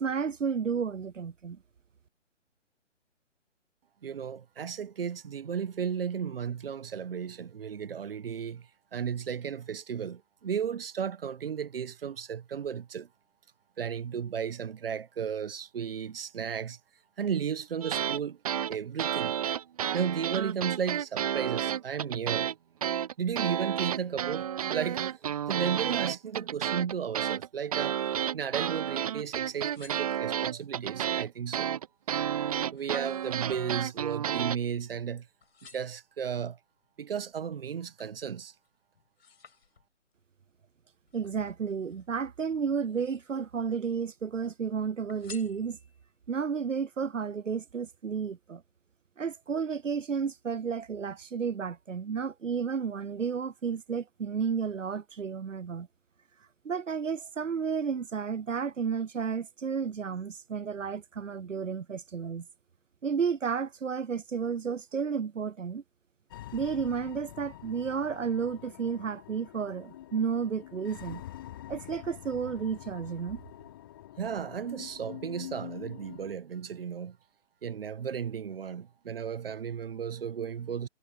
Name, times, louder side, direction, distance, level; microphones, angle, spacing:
voice 1, 0.0-1.6 41.1-45.8 46.3-48.6 49.2-55.9 56.6-62.5 63.0-65.8 66.5-71.2 71.7-73.4, right 6 dB, 85° right, 0.7 m, -32 dB
voice 2, 4.0-13.1 13.8-16.8 17.2-18.4 18.7-19.4 19.9-22.5 23.2-25.1 25.5-28.0 28.3-31.7 32.7-35.3 35.7-36.6 37.0-38.5 74.2-77.2 77.6-80.9, right 7 dB, 50° right, 1.1 m, -34 dB
sound 1, 17.8-18.2 18.4-22.5 22.8-34.6, right 9 dB, 30° right, 0.8 m, -31 dB
sound 2, 29.5-30.7 31.2-31.6 32.0-35.1 35.4-36.1 36.7-38.2 38.6-40.2 41.1-42.2 42.7-43.5 43.9-44.6 45.1-46.1 46.7-46.8, left 5 dB, 55° left, 5.3 m, -55 dB
sound 3, 66.3-76.3, left 13 dB, 20° left, 0.7 m, -46 dB
figure-of-eight pair, 135°, 37 cm